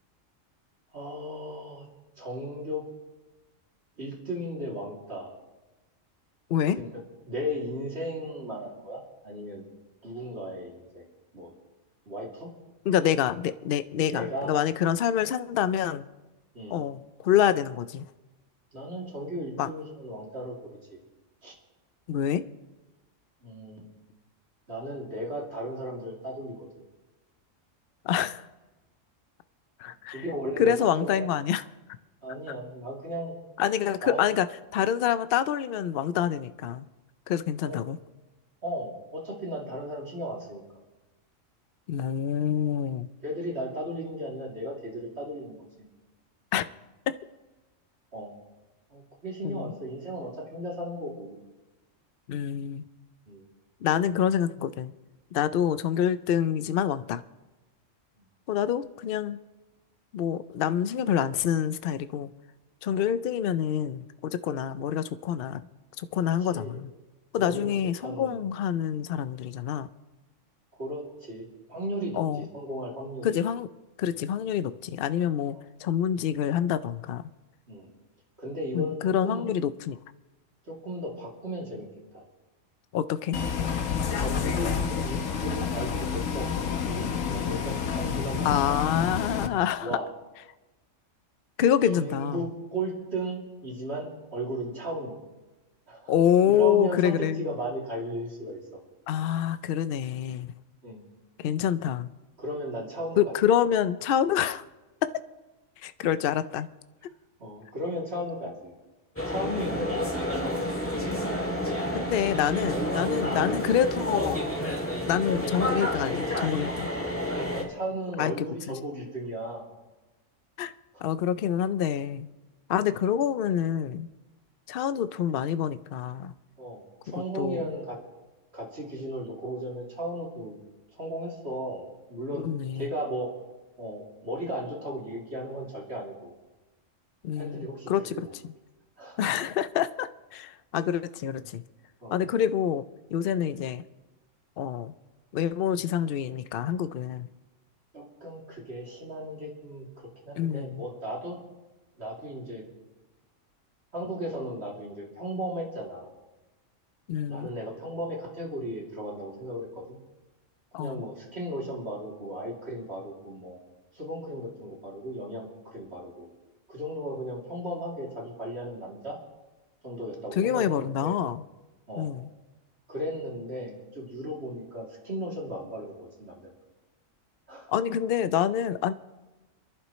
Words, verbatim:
아, 정겹 일 등인데 왕따. 왜? 그러니까 내 인생 말하는 거야? 아니면 누군가의 인생? 뭐, 와이프? 그러니까 내가, 내, 내, 내가. 그러니까 내가? 만약에 그런 삶을 산다면, 음, 어, 골라야 되는 거지. 나는 정규 막, 일 등이신 왕따를 고르지. 왜? 음, 나는 내가 다른 사람들을 따돌리거든. 그게 원래 내 그래서 왕따인 거 성격이야. 아니야? 아니야. 난 그냥, 아니, 그러니까 그, 아니, 나, 그러니까 다른 사람을 따돌리면 왕따가 되니까. 그래서 어, 괜찮다고? 어, 어차피 난 다른 사람 신경 안 쓰니까. 음. 걔들이 날 따돌리는 게 아니라 내가 걔들을 따돌리는 거지. 어, 어, 그게 신경 안 써. 음. 인생은 어차피 혼자 사는 거고. 음. 음, 나는 그런 생각했거든. 나도 전교 일 등이지만 왕따. 어, 나도 그냥 뭐 남 신경 별로 안 쓰는 스타일이고 전교 일 등이면은 어쨌거나 머리가 좋거나 좋거나 한 거잖아. 그치. 그 그거는 나중에 참, 성공하는 사람들이잖아. 그렇지. 확률이 높지. 어, 성공할 확률이. 그지 확 그렇지 확률이 높지. 아니면 뭐 전문직을 한다던가 음. 근데 음, 이거는 그런 조금, 확률이 높으니까. 조금 더 바꾸면 재밌겠다. 어떻게? 전교 일 등 말고 몇 점, 몇 점 아, 차이와 그거 괜찮다. 전국 꼴등이지만 얼굴은 차은우. 오, 이러면 그래 그래. 선택지가 많이 갈릴 수가 있어. 아, 그러네. 음. 괜찮다. 그러면 난 차은우 그, 가지. 그러면 차은우 그럴 줄 알았다. 어, 그러면 차은우 가지. 차은우 인정하지. 근데 나는, 나는, 나는 그래도, 나는 전국 일 등 아니야. 전국 일 등. 그러니까 차은우는 아이큐 얼굴이 백사십. 전국 일 등이야. 아, 그렇기는 한데. 아, 근데 그러고 보면은, 차은우도 돈 많이 버니까, 어, 그것도, 성공이라는 가, 가치 기준을 놓고 보자면 차은우도 성공했어. 물론 그렇네. 걔가 뭐 어, 머리가 안 좋다고 얘기하는 건 절대 아니고 팬들이 음, 혹시 그렇지, 들으면 그렇지. 아, 그렇지, 그렇지. 아, 어, 근데 그리고 요새는 이제, 어, 외모 지상주의니까, 한국은. 조금 그게 심한 게 좀 그렇긴 한데 음, 뭐 나도 나도 이제 한국에서는 나도 이제 평범했잖아. 나는 음, 내가 평범의 카테고리에 들어간다고 생각을 했거든. 그냥 어, 뭐 스킨 로션 바르고 아이크림 바르고 뭐 수분크림 같은 거 바르고 영양크림 바르고 그 정도가 그냥 평범하게 자기 관리하는 남자 정도였다고 되게 많이 생각을 바른다. 했는데 어 어, 그랬는데 좀 유로 보니까 스킨 로션도 안 바르는 거지 남자가. 아니, 근데 나는, 아,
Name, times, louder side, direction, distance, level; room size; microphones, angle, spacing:
voice 1, 0.9-1.9 2.2-2.8 4.0-5.3 6.7-9.7 10.0-11.0 11.3-11.5 12.1-12.5 14.1-14.5 16.5-16.8 18.7-20.6 20.9-21.0 21.4-21.5 23.4-23.9 24.7-26.7 30.1-31.3 32.2-33.3 34.0-34.2 37.6-37.8 38.6-40.6 43.2-45.6 48.1-48.3 48.9-51.4 53.3-53.4 62.9-63.1 66.5-66.8 67.3-67.7 68.0-68.4 70.8-73.4 75.5-75.6 77.7-77.9 78.4-79.5 80.6-81.9 82.1-82.2 83.5-83.8 84.1-84.7 85.0-88.8 89.8-90.1 91.9-95.2 95.9-96.1 96.5-98.6 100.8-101.0 102.4-103.2 107.4-108.7 109.3-110.4 112.7-112.9 113.3-113.6 117.5-119.7 126.6-128.0 128.5-130.6 130.9-132.5 132.7-133.4 133.8-136.3 137.3-138.2 139.0-139.3 142.0-142.2 147.9-149.9 150.2-151.4 152.0-152.6 153.9-156.1 157.3-160.0 160.8-163.6 163.9-166.3 166.7-169.2 169.8-171.1 171.9-172.1 172.9-176.4 177.5-177.7, equal, 55° right, 3.1 m, -35 dB
voice 2, 6.5-6.8 12.9-16.1 16.7-18.1 19.6-19.7 22.1-22.4 28.0-28.5 29.8-30.2 30.6-31.6 33.6-34.5 34.7-36.9 37.3-38.0 41.9-43.1 46.5-46.7 47.1-47.2 49.4-49.7 52.3-52.9 53.8-54.9 55.3-57.2 58.5-59.4 60.1-62.3 62.8-65.7 66.0-66.9 67.3-69.9 72.1-72.5 73.2-73.7 74.0-77.2 78.7-80.0 82.9-83.4 88.4-90.0 91.6-92.5 96.1-97.5 99.1-100.5 101.4-102.1 103.2-104.6 105.0-105.1 105.8-106.7 111.9-114.4 115.1-116.9 118.2-118.8 120.6-120.7 121.0-122.3 122.7-124.1 124.7-126.3 127.1-127.7 132.4-132.9 137.2-138.1 138.4-138.5 139.2-141.6 142.1-142.8 143.1-143.8 144.6-144.9 145.3-147.3 150.4-150.9 157.1-157.5 160.7-161.0 170.3-171.4 172.0-172.3 177.7-178.9, left 9 dB, 60° left, 0.6 m, -27 dB
Bus, 83.3-89.5, left 6 dB, 85° left, 1.3 m, -29 dB
sound 1, 109.2-117.6, left 1 dB, 10° left, 1.8 m, -30 dB
29.0 x 11.0 x 3.1 m
omnidirectional pair, 1.3 m